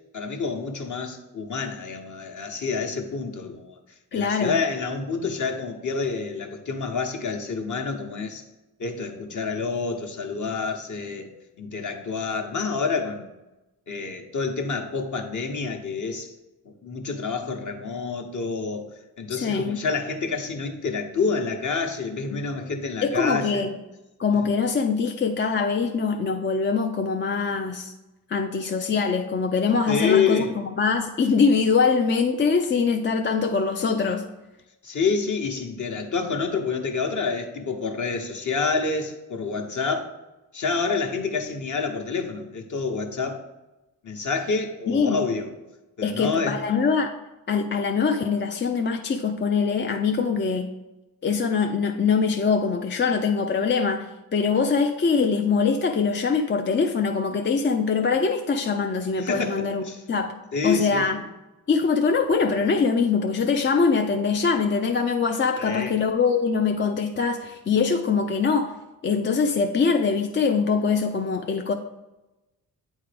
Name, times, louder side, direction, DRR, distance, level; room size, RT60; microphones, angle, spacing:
voice 1, 0.1-3.8 4.1-8.4 8.8-11.3 11.6-13.3 13.9-16.3 16.6-18.9 19.2-23.6 24.3-24.5 29.9-30.5 34.8-40.1 40.5-43.4 44.0-45.5 46.0-46.6 59.2-60.0 60.5-61.2 65.6-66.0, left 4 dB, 45° left, 4 dB, 1.0 m, -28 dB
voice 2, 4.1-4.6 19.3-19.8 23.0-23.8 24.2-27.9 28.3-34.3 44.9-45.2 46.0-47.1 47.5-50.7 51.2-60.3 60.6-61.2 61.7-68.8 69.0-71.7, left 5 dB, 30° left, 4 dB, 0.4 m, -23 dB
8.6 x 3.6 x 3.4 m, 1.0 s
supercardioid pair, 55°, 40 cm